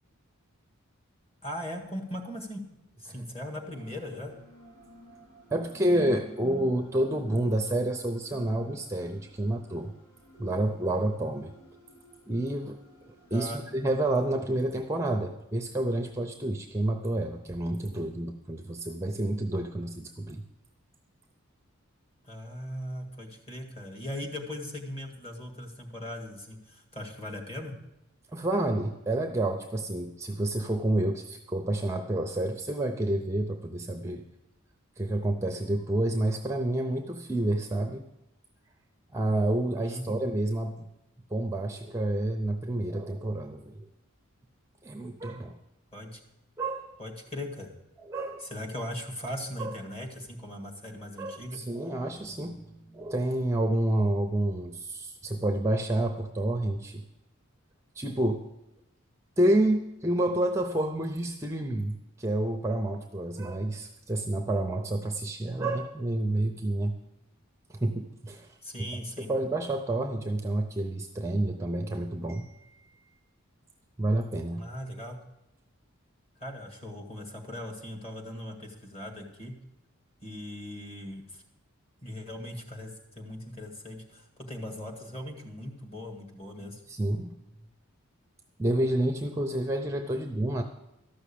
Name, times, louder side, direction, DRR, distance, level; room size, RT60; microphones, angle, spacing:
voice 1, 1.4-2.6 3.0-4.4 13.3-13.6 22.2-27.7 39.8-40.1 45.9-46.2 47.0-47.7 48.4-51.6 68.6-69.3 74.6-75.2 76.3-79.6 80.2-81.4 82.0-86.8, left 1 dB, 25° left, 3 dB, 1.8 m, -39 dB
sound 1, 3.7-14.5, equal, 80° left, 2.5 m, -56 dB
voice 2, 5.5-9.9 10.4-11.5 12.3-12.8 13.3-20.4 28.3-34.3 35.0-38.0 39.1-40.9 41.3-43.9 44.8-45.6 46.6-47.0 48.0-48.5 49.6-49.7 51.2-57.0 58.0-58.4 59.4-67.0 67.7-68.6 69.2-73.0 74.0-74.7 86.9-87.4 88.6-90.6, right 1 dB, 15° right, 4 dB, 0.5 m, -29 dB
13.0 x 6.2 x 8.5 m, 0.92 s
head